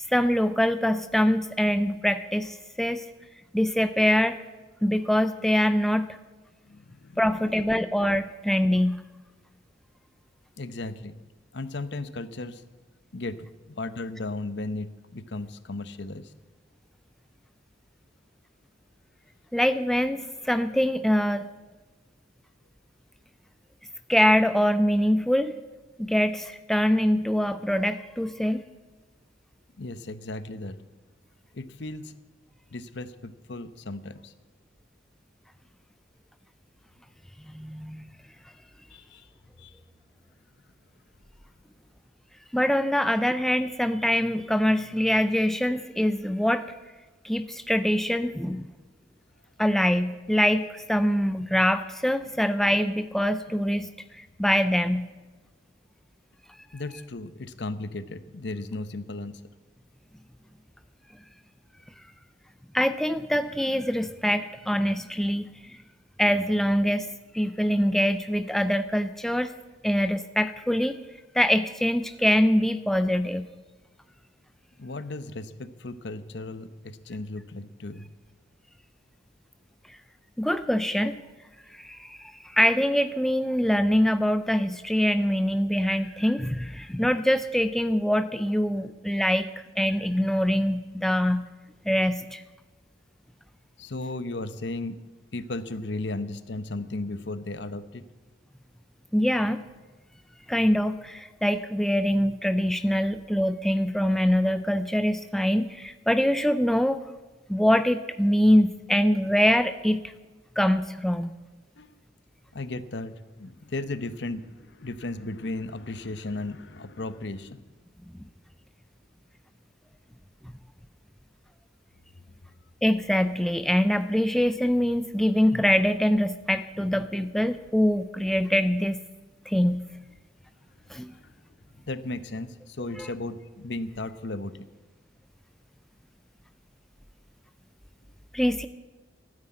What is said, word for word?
Some local customs and practices disappear because they are not profitable or trendy. Exactly. And sometimes cultures get watered down when it becomes commercialized. Like when something uh, scared or meaningful gets turned into a product to sell. Yes, exactly that. It feels disrespectful sometimes. But on the other hand, sometimes commercialization is what keeps traditions alive. Like some crafts survive because tourists buy them. That's true. It's complicated. There is no simple answer. I think the key is respect, honestly. As long as people engage with other cultures uh, respectfully, the exchange can be positive. What does respectful cultural exchange look like to you? Good question. I think it means learning about the history and meaning behind things, not just taking what you like and ignoring the rest. So you are saying people should really understand something before they adopt it? Yeah, kind of like wearing traditional clothing from another culture is fine, but you should know what it means and where it comes from. I get that. There's a different difference between appreciation and appropriation. Exactly, and appreciation means giving credit and respect to the people who created these things. That makes sense. So it's about being thoughtful about it. Appreciation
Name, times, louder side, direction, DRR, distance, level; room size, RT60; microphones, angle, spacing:
voice 1, 0.1-3.0 3.5-4.4 4.8-6.1 7.2-9.0 19.5-21.5 24.1-25.5 26.0-28.6 37.5-38.0 42.5-46.7 47.2-48.7 49.6-53.9 54.1-55.1 62.7-65.8 66.2-67.1 67.3-69.5 69.8-71.0 71.3-73.4 80.4-81.2 81.7-89.5 89.8-91.5 91.9-92.4 99.1-99.6 100.5-107.0 107.5-110.0 110.6-111.3 122.8-129.0 129.5-129.8 130.9-131.1 133.0-133.1 138.3-138.7, equal, ahead, 10 dB, 0.4 m, -24 dB
voice 2, 6.6-7.7 10.6-11.1 11.5-12.6 13.1-16.3 29.8-30.8 31.5-32.1 32.7-34.3 38.9-39.3 39.6-39.8 53.5-53.6 56.7-59.4 74.8-78.1 88.7-88.8 93.8-95.0 95.3-98.0 111.8-112.0 112.5-117.6 131.1-131.3 131.9-134.7, left 2 dB, 65° left, 13 dB, 0.8 m, -35 dB
13.5 x 9.7 x 8.8 m, 1.2 s
head